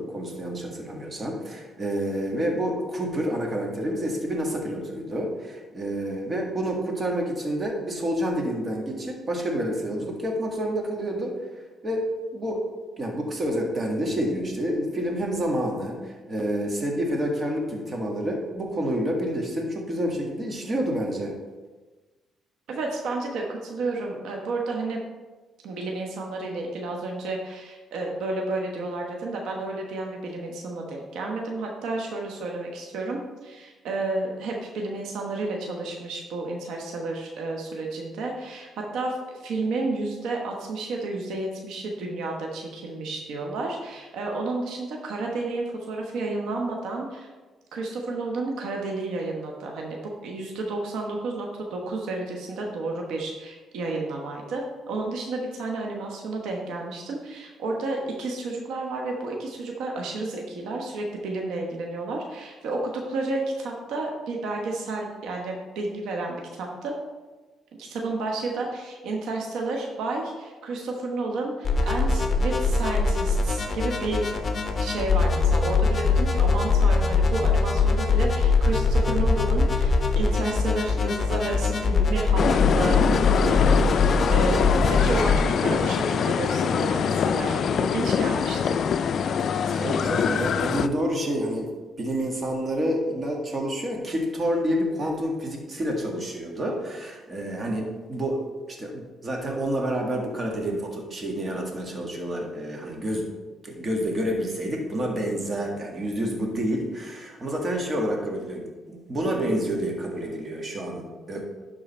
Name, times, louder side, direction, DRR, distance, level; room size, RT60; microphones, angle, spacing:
voice 1, 0.0-11.3 11.8-12.6 13.0-21.3 89.4-91.7 92.0-98.4 98.7-103.2 103.6-111.4, equal, 35° right, 0 dB, 1.9 m, -28 dB
voice 2, 22.7-25.0 25.6-47.3 47.7-66.9 67.8-74.2 74.8-83.0 83.3-83.9 84.3-88.8, right 2 dB, 80° right, 0 dB, 1.0 m, -31 dB
sound 1, 71.6-85.4, left 4 dB, 35° left, 1.0 m, -22 dB
sound 2, 82.4-90.9, left 7 dB, 60° left, 0.3 m, -24 dB
11.5 x 3.8 x 4.3 m, 1.3 s
cardioid pair, 90°, 0 cm